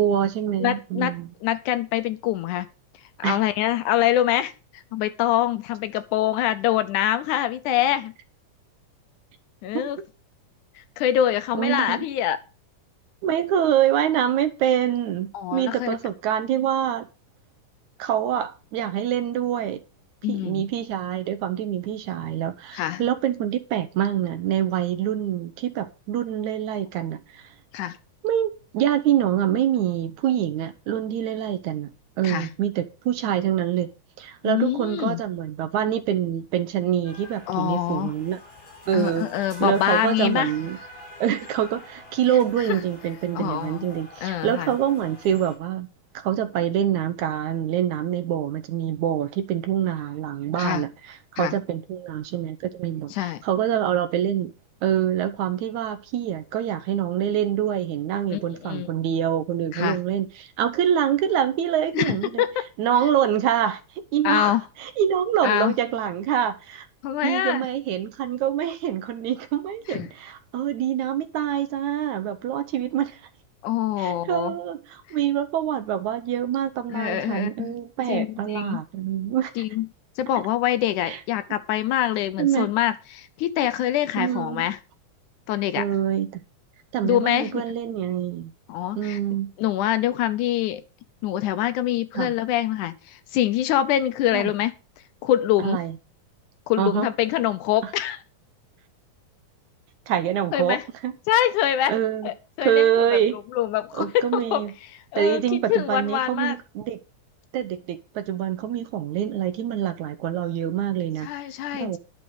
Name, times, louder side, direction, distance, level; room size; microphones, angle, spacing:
voice 1, 0.0-1.3 3.2-3.4 9.7-9.8 11.5-12.1 13.2-17.1 18.0-19.8 20.3-27.5 28.2-31.9 32.2-33.9 34.2-38.4 38.9-40.8 41.2-45.9 46.2-54.5 54.8-62.4 62.8-66.9 67.2-73.2 74.0-79.5 81.0-81.2 82.4-82.7 84.2-84.7 85.8-86.4 86.9-88.5 89.0-89.5 92.2-92.3 94.3-94.5 95.6-95.9 96.8-97.1 100.1-100.8 101.0-101.2 101.9-102.3 102.6-103.4 103.9-104.7 105.2-107.0 107.5-111.3 111.7-112.0, right 10 dB, 70° right, 2.2 m, -25 dB
voice 2, 0.6-1.1 1.4-2.7 3.2-8.1 9.6-10.0 11.0-12.4 15.3-16.0 20.2-20.7 22.7-23.0 27.7-28.0 32.2-32.5 34.4-35.2 37.5-38.1 38.9-40.5 43.4-43.9 44.2-44.8 50.6-50.8 51.4-51.5 53.1-53.4 58.3-58.9 59.7-60.0 61.9-62.7 64.2-64.6 65.4-65.7 67.0-67.6 69.9-70.1 73.6-74.6 76.9-77.7 78.1-78.8 79.6-79.9 80.2-84.8 85.5-85.8 87.0-87.6 88.7-89.2 89.6-90.8 91.2-94.7 95.2-95.8 96.7-98.2 100.5-100.8 101.3-101.9 102.2-104.6 105.1-105.4 105.7-106.6 111.2-112.0, left 12 dB, 75° left, 2.1 m, -24 dB
sound 1, 37.0-45.5, left 1 dB, 25° left, 4.4 m, -45 dB
11.0 x 6.3 x 6.4 m
omnidirectional pair, 3.8 m